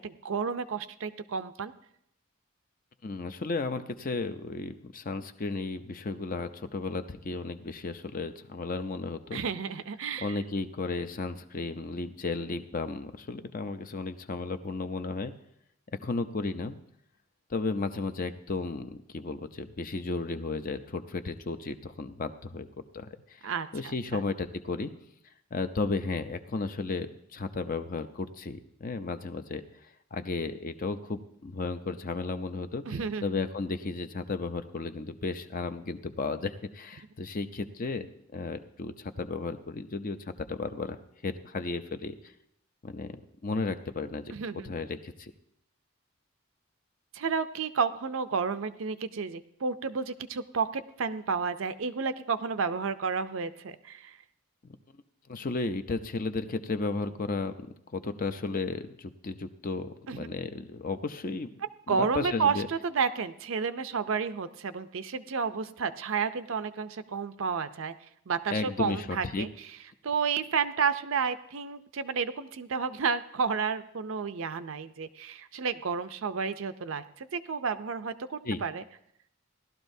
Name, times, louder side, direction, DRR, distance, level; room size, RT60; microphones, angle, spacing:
voice 1, 0.0-1.7 9.3-10.4 23.4-24.2 32.9-33.3 44.3-44.7 47.1-54.2 60.1-60.3 61.9-67.9 68.3-69.5 70.0-78.8, right 5 dB, 65° right, 11 dB, 0.5 m, -31 dB
voice 2, 3.0-9.4 10.2-15.3 16.0-16.8 17.5-22.7 22.9-23.4 23.7-24.9 25.5-29.6 30.1-32.8 33.2-38.1 38.3-40.2 40.5-41.0 41.2-42.1 42.8-43.1 43.4-44.3 44.6-45.3 55.3-57.5 57.9-61.5 61.9-62.7 68.5-69.5 78.4-78.6, left 3 dB, 40° left, 9 dB, 0.5 m, -34 dB
17.5 x 12.0 x 2.7 m, 0.74 s
head